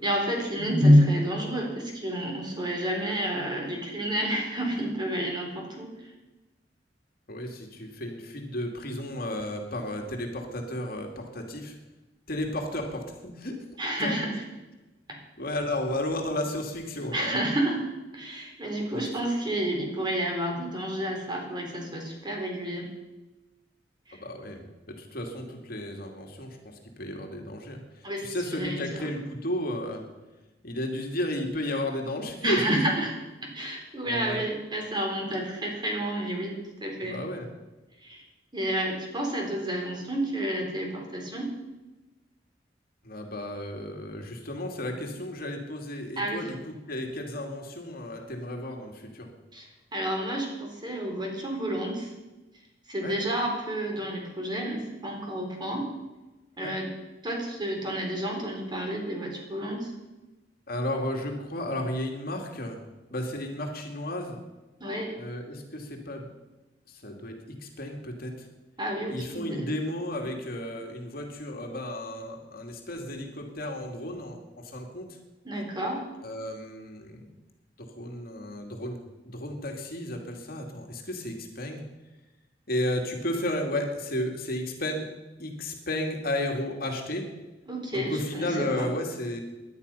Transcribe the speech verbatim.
Et en fait, limite, ça serait dangereux parce qu'on on saurait jamais, heu, les criminels, ils peuvent aller n'importe où. Oui, si tu fais une fuite de prison, heu, par, heu, téléportateur, heu, portatif téléporteur porta ouais, là, on va loin dans la science-fiction, là, hein. Mais du coup, je pense qu'il il pourrait y avoir des dangers à ça. Faudrait que ça soit super régulé. Ah bah, ouais. De toute façon, toutes les inventions, je pense qu'il peut y avoir des dangers, hein. Tu sais, celui qui a créé le couteau, heu, il a dû se dire: «Il peut y avoir des dangers, lui». Oula, Voilà. oui, là, ça remonte à très, très loin, mais oui, tout à fait. Bah, ouais. Et heu, tu penses à d'autres inventions que la téléportation? Ah bah, heu, justement, c'est la question que j'allais te poser. Et Ah toi, oui. du coup, quelles quelles inventions, heu, tu aimerais voir dans le futur? Alors moi, je pensais aux voitures volantes. C'est Ouais. déjà un peu dans les projets, mais c'est pas encore au point. Ouais. Heu, toi, tu tu en as déjà entendu parler des voitures volantes? Alors, heu, je crois alors il y a une marque, bah, c'est une marque chinoise, Ouais. heu, est-ce que c'est pas ça doit être XPeng peut-être? Ah oui, Ils font aucune une idée. démo avec, heu, une voiture, ah bah, un un espèce d'hélicoptère en drone, en en fin de compte. D'accord. Hem, drone, heu, drone drone taxi, ils appellent ça. Attends, est-ce que c'est XPeng? Et heu, tu peux faire ouais, c'est c'est XPeng XPeng Aero HT. OK, Donc au je final, connaissais heu, pas. ouais, c'est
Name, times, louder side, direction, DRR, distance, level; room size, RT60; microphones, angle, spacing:
voice 1, 0.0-5.9 13.8-14.4 15.1-15.2 17.1-17.8 18.1-22.9 24.1-24.2 28.0-28.3 28.5-29.2 32.4-33.1 33.4-37.2 38.0-38.2 38.5-41.5 46.2-46.5 49.5-52.1 52.9-55.9 56.6-56.9 57.2-59.9 64.8-65.1 68.8-69.7 75.4-76.0 87.7-88.5 88.8-88.9, equal, 25° right, 1 dB, 3.9 m, -29 dB
voice 2, 7.3-11.8 12.3-13.6 14.0-14.2 15.4-17.4 18.9-19.0 24.1-24.7 25.0-27.8 28.2-30.0 30.6-32.9 34.0-34.4 37.0-37.5 43.0-49.3 53.0-53.2 56.6-56.7 60.7-62.8 63.1-64.4 65.1-66.3 66.9-68.5 69.1-75.1 76.2-77.3 77.8-79.0 79.2-81.8 82.7-85.1 85.4-87.3 87.9-89.4, left 1 dB, 55° left, 2 dB, 2.4 m, -33 dB
18.5 x 11.0 x 5.6 m, 1.1 s
head